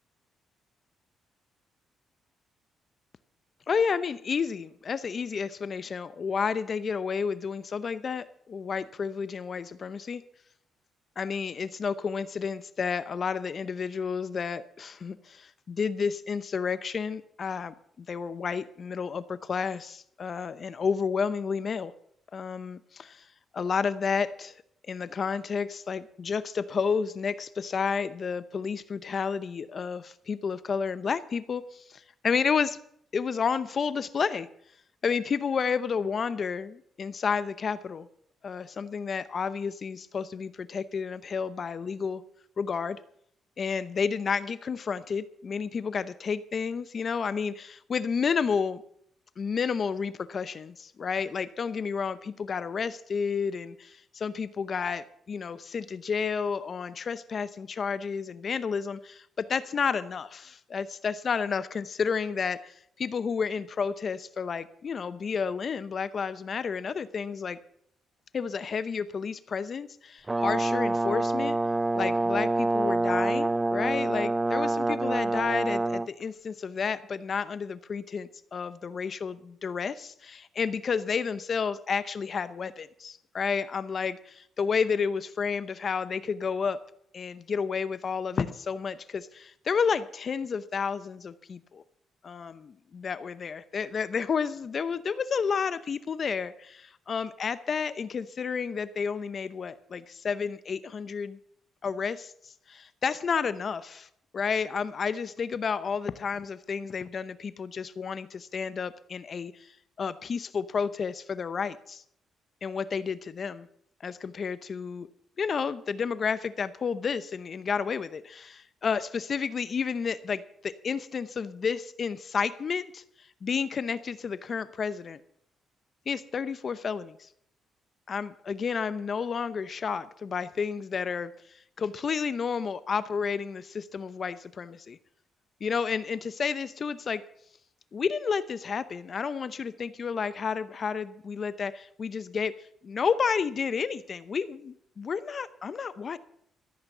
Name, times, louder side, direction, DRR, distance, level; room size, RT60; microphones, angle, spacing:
voice 1, 3.7-10.2 11.2-21.9 22.3-23.2 23.5-24.6 24.9-32.8 33.1-34.5 35.0-38.1 38.4-42.2 42.6-43.0 43.6-48.8 49.4-67.6 68.3-71.6 71.9-86.8 87.1-91.8 92.2-101.4 101.8-104.1 104.3-109.7 110.0-112.0 112.6-113.7 114.0-115.1 115.4-125.2 126.1-127.3 128.1-131.3 131.8-135.0 135.6-137.2 137.9-142.5 142.8-146.2, left 6 dB, 45° left, 15 dB, 0.7 m, -31 dB
Brass instrument, 70.3-76.1, right 2 dB, 20° right, 0.5 m, -26 dB
14.5 x 8.8 x 6.6 m, 0.69 s
cardioid pair, 90°, 0 cm